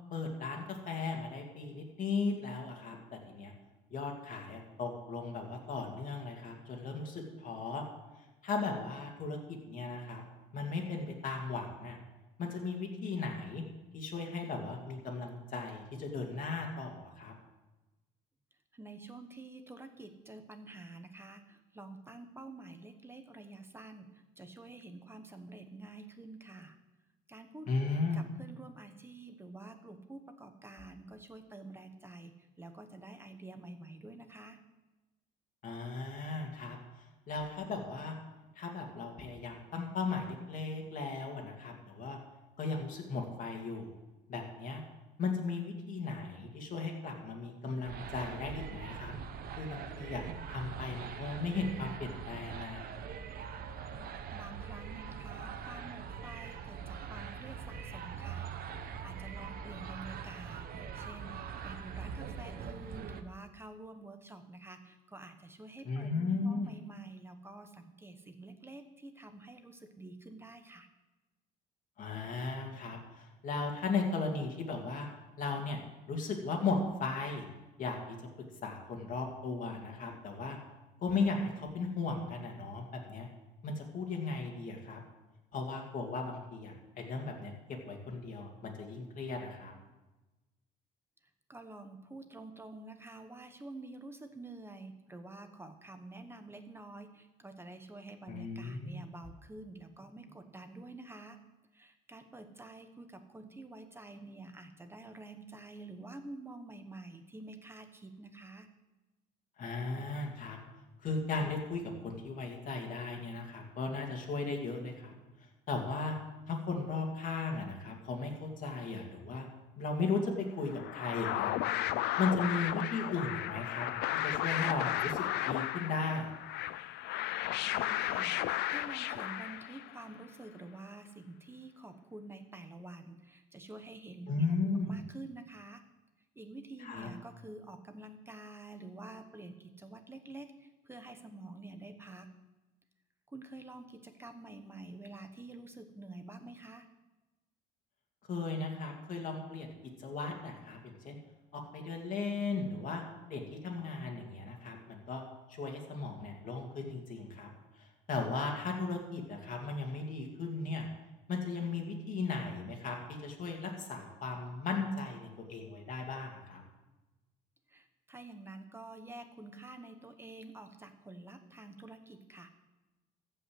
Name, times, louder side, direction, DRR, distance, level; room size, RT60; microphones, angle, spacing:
voice 1, 0.1-3.0 3.2-3.5 3.9-7.8 8.4-10.2 10.5-12.0 12.4-13.6 13.9-17.3 27.7-28.3 35.6-38.2 38.6-42.2 42.6-43.9 44.3-44.8 45.2-49.1 49.6-52.8 65.8-66.7 72.0-75.1 75.4-75.8 76.1-77.5 77.8-78.2 78.6-80.6 81.0-83.3 83.6-85.0 85.5-89.7 98.3-99.0 109.6-110.6 111.0-115.1 115.7-116.2 116.5-119.5 119.8-121.7 122.2-123.9 124.2-126.3 134.3-135.0 136.8-137.1 148.3-149.7 150.0-151.2 151.5-153.0 153.3-155.2 155.6-157.5 157.8-160.9 161.3-166.6, left 4 dB, 50° left, 1 dB, 2.6 m, -36 dB
voice 2, 18.7-26.8 27.3-27.7 28.0-34.6 54.3-58.5 58.7-61.4 61.6-70.9 91.5-101.4 101.7-108.7 127.4-135.8 136.4-142.3 143.3-146.9 167.7-172.6, right 2 dB, 15° right, 8 dB, 1.1 m, -49 dB
sound 1, 47.8-63.2, right 7 dB, 60° right, 1.0 m, -43 dB
sound 2, 120.7-130.1, left 16 dB, 75° left, 0.4 m, -34 dB
14.5 x 5.6 x 7.8 m, 1.1 s
cardioid pair, 110°, 17 cm